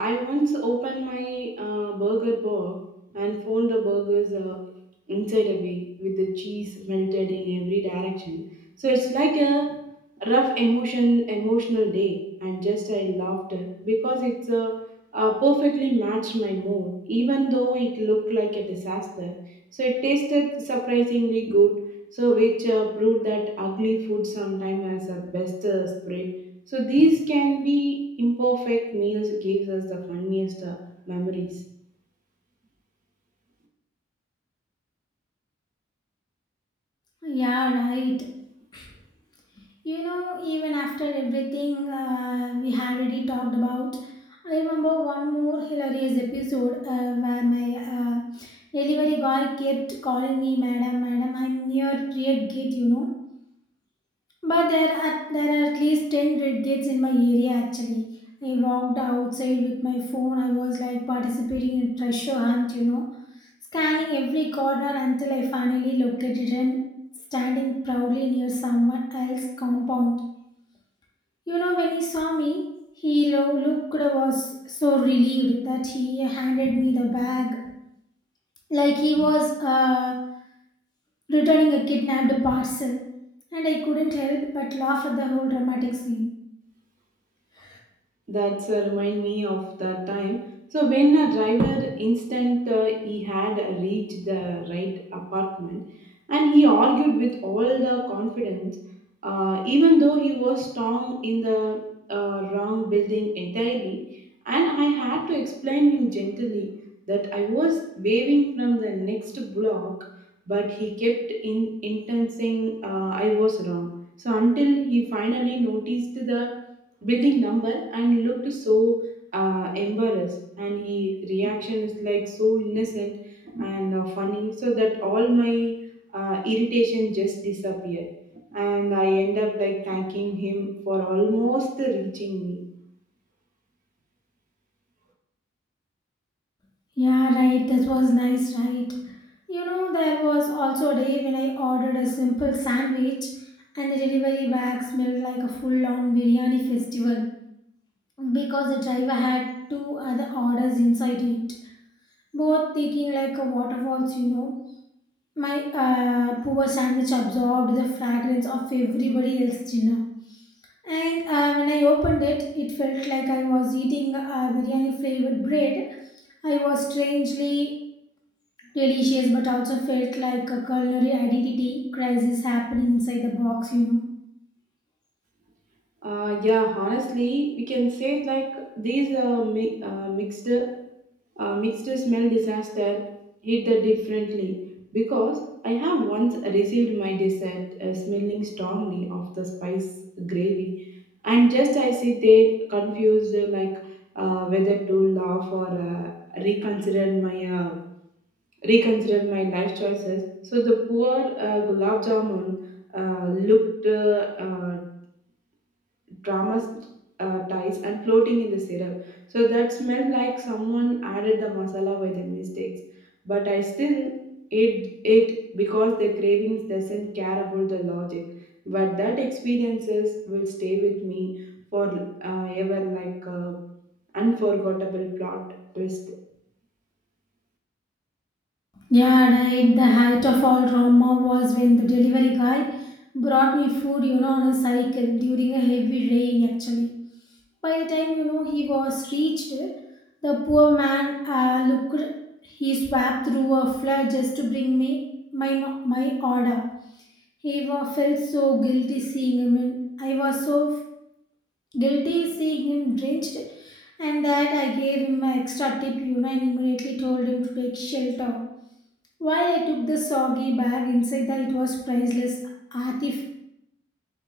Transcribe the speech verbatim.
I once opened my uh, burger box and found the burgers uh, inside a way with the cheese melted in every direction. So it's like a rough emotion, emotional day, and just I laughed because it's uh, uh, perfectly matched my mood, even though it looked like a disaster. So it tasted surprisingly good. So which uh, proved that ugly food sometimes has a best uh, spirit. So these can be imperfect meals gives us the funniest uh, memories. Yeah, right. You know, even after everything uh, we have already talked about, I remember one more hilarious episode uh, where my uh, delivery guy kept calling me madam, madam. I'm near red gate, you know. But there are there are at least ten red gates in my area actually. I walked outside with my phone. I was like participating in a treasure hunt, you know, scanning every corner until I finally located him standing proudly near someone else's compound. You know, when he saw me, he lo- looked was so relieved that he handed me the bag like he was uh, returning a kidnapped parcel. And I couldn't help but laugh at the whole dramatic scene. That's uh, remind me of that time. So when a driver instant uh, he had reached the right apartment, and he argued with all the confidence, uh, even though he was strong in the uh, wrong building entirely, and I had to explain him gently that I was waving from the next block, but he kept in intensing uh, I was wrong. So until he finally noticed the building number and looked so uh, embarrassed, and he reaction is like so innocent and uh, funny, so that all my uh, irritation just disappeared, and I end up like thanking him for almost reaching me. Yeah, right. That was nice, right? You know, there was also a day when I ordered a simple sandwich and the delivery bag smelled like a full on biryani festival because the driver had two other orders inside it, both taking like a waterfalls, you know. My uh, poor sandwich absorbed the fragrance of everybody else's dinner. And uh, when I opened it, it felt like I was eating uh, biryani flavored bread. I was strangely delicious, but also felt like a culinary identity crisis happening inside the box, you know. Uh, yeah, honestly, we can say like these uh, mi- uh, mixed uh, mixed smell disaster hit the differently, because I have once received my dessert uh, smelling strongly of the spice gravy, and just I sit there confused uh, like uh, whether to laugh or uh, reconsider my uh, reconsider my life choices. So the poor uh, gulab jamun uh, looked uh, uh, dramatized uh, ties and floating in the syrup. So that smelled like someone added the masala by the mistakes. But I still ate it because the cravings doesn't care about the logic. But that experiences will stay with me for uh, ever like a unforgettable plot twist. Yeah, right. The height of all drama was when the delivery guy brought me food, you know, on a cycle during a heavy rain, actually. By the time, you know, he was reached, the poor man uh, looked, he swept through a flood just to bring me my, no- my order. He wa- felt so guilty seeing him, and I was so f- guilty seeing him drenched, and that I gave him an extra tip, you know, and immediately told him to take shelter. While I took the soggy bag inside that it was priceless artif.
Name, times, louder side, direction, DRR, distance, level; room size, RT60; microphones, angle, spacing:
voice 1, 0.0-2.8 3.1-4.6 5.1-8.4 8.8-9.7 10.2-14.8 15.1-19.3 19.8-21.8 22.1-26.3 26.7-30.8 31.1-31.5 88.3-90.4 90.7-95.8 96.3-98.7 99.2-101.8 102.1-104.0 104.5-106.7 107.1-109.9 110.5-113.9 114.2-116.5 117.0-119.0 119.3-123.1 123.5-125.8 126.1-128.1 128.5-132.6 176.0-178.5 178.8-180.7 181.4-183.0 183.4-184.5 184.9-189.8 190.2-190.7 191.2-193.7 194.1-197.8 198.6-200.2 200.5-202.6 202.9-204.8 206.2-206.7 207.2-208.9 209.3-212.7 213.2-214.1 214.5-218.2 218.7-221.3 221.7-223.5 224.1-225.4 225.7-225.9, right 1 dB, 45° right, 0 dB, 0.7 m, -24 dB
voice 2, 37.2-38.1 38.7-38.9 39.8-43.9 44.4-53.1 54.4-58.0 58.4-63.0 63.7-66.8 67.3-70.2 71.5-72.6 73.0-77.6 78.7-80.2 81.3-83.0 83.5-86.3 87.6-87.8 137.0-139.1 139.5-143.2 143.7-147.2 148.2-151.4 152.3-154.5 155.4-160.0 160.8-165.8 166.4-167.7 168.7-174.0 228.9-232.8 233.1-236.9 237.6-239.7 240.2-242.1 242.6-245.0 245.3-246.6 247.4-250.8 251.7-258.4 259.2-262.3 262.7-263.2, left 1 dB, 20° left, -1 dB, 0.5 m, -23 dB
4.6 x 3.2 x 2.4 m, 0.79 s
head